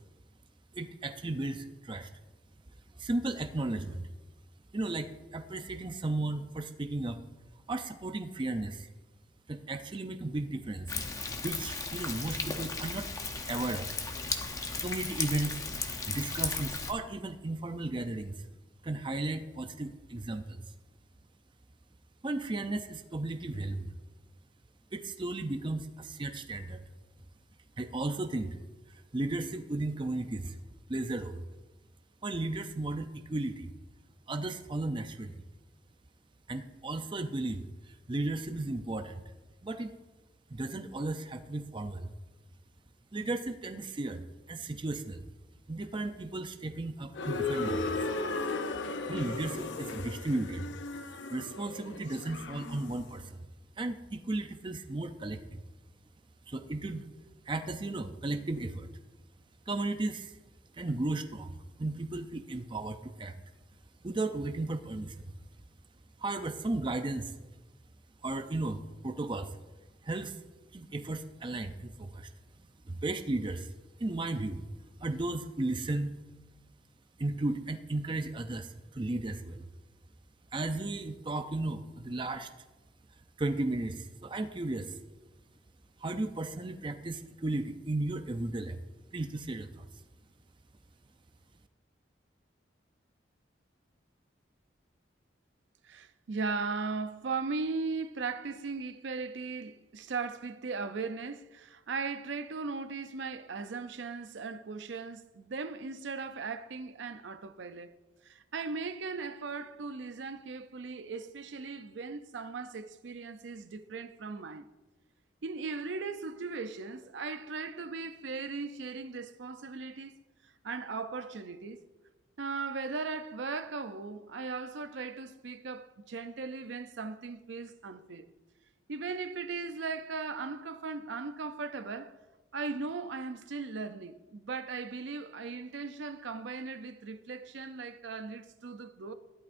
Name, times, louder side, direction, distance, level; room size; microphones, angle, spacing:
voice 1, 0.7-2.1 3.0-4.1 4.7-7.2 7.7-8.9 9.5-10.9 11.4-13.1 13.5-13.9 14.8-15.6 16.1-18.5 18.8-20.7 22.2-23.9 24.9-26.8 27.8-30.6 30.9-31.4 32.2-33.7 34.3-35.4 36.5-39.2 39.6-39.9 40.5-42.1 43.1-45.3 45.7-47.9 49.1-50.7 51.3-53.4 53.8-55.6 56.5-57.0 57.5-58.9 59.7-60.3 60.7-63.4 64.0-65.3 66.2-67.3 68.2-69.6 70.0-70.4 70.7-72.3 72.9-73.7 74.0-74.6 75.0-76.1 77.2-79.7 80.5-82.5 83.4-84.9 86.0-88.8 89.1-89.9, right 2 dB, 25° right, 0.5 m, -35 dB
Thunder, 10.9-16.9, left 4 dB, 20° left, 0.7 m, -35 dB
sound 1, 47.1-53.0, left 3 dB, 80° left, 0.7 m, -36 dB
voice 2, 95.8-108.0 108.2-114.6 115.4-120.2 120.4-121.8 122.4-128.3 128.9-132.2 132.5-139.1, right 4 dB, 80° right, 0.5 m, -38 dB
13.5 x 12.0 x 2.6 m
head